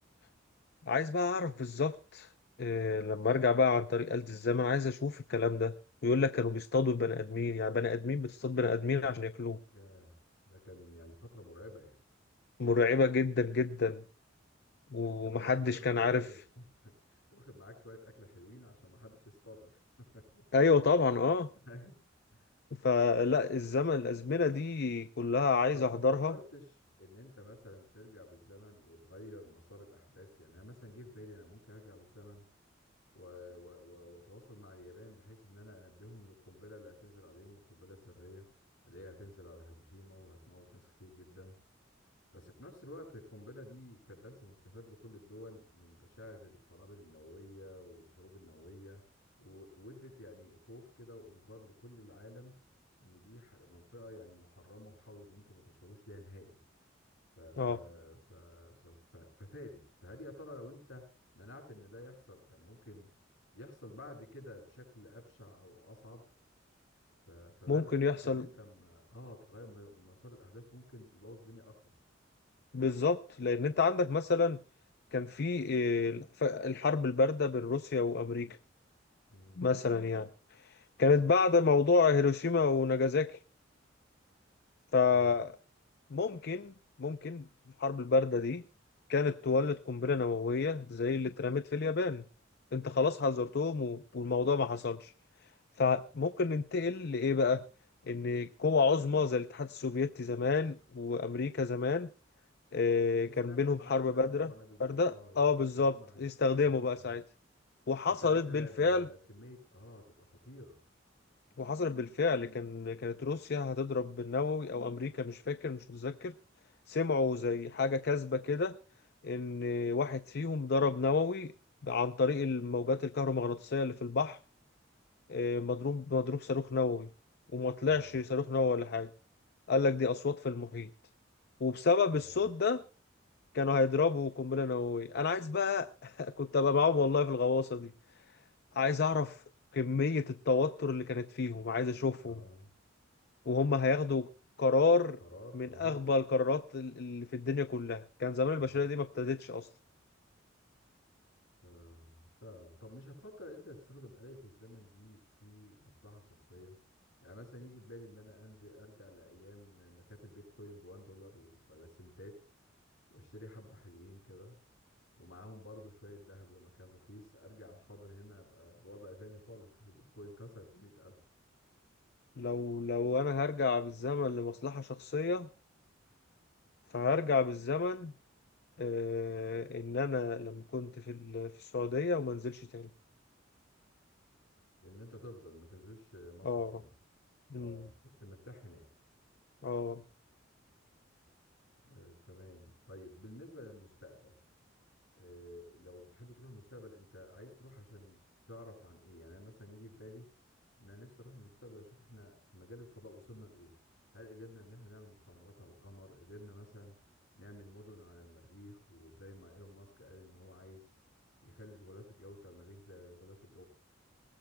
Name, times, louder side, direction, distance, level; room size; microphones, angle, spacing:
voice 1, 0.9-2.3 2.6-5.7 6.0-9.6 12.6-14.0 14.9-16.3 20.5-21.5 22.7-26.3 57.6-57.8 67.7-68.5 72.7-74.6 75.1-78.6 79.6-80.3 80.6-83.4 84.9-85.5 86.1-86.7 87.0-87.5 87.8-88.6 89.1-92.2 92.7-95.1 95.8-97.7 98.1-102.1 102.7-104.5 104.8-107.2 107.9-109.1 111.6-116.3 116.9-118.7 119.2-121.5 121.8-124.4 125.3-127.1 127.5-129.1 129.7-130.9 131.6-132.8 133.5-137.9 138.7-139.4 139.7-142.4 143.5-144.3 144.6-145.2 145.5-149.7 172.4-175.5 176.9-178.1 178.8-182.9 186.4-186.7 187.5-187.8 189.6-190.0, left 4 dB, 55° left, 0.6 m, -30 dB
voice 2, 9.7-10.2 10.5-12.0 15.0-20.5 21.5-22.0 22.3-22.4 25.7-32.4 33.1-38.5 38.8-41.6 42.3-49.0 49.4-52.6 53.0-56.6 57.4-61.1 61.3-63.1 63.5-66.3 67.3-71.8 79.3-79.7 103.2-106.3 106.6-107.1 108.1-110.8 127.8-128.2 132.1-132.4 142.2-142.7 145.2-146.0 148.6-148.9 151.6-156.8 157.2-162.4 163.1-164.6 165.2-171.2 184.8-187.0 187.6-188.9 191.8-194.4 195.2-200.3 200.8-203.7 204.1-206.9 207.4-210.9 211.4-213.6, left 1 dB, 75° left, 6.8 m, -52 dB
21.0 x 18.5 x 2.2 m
head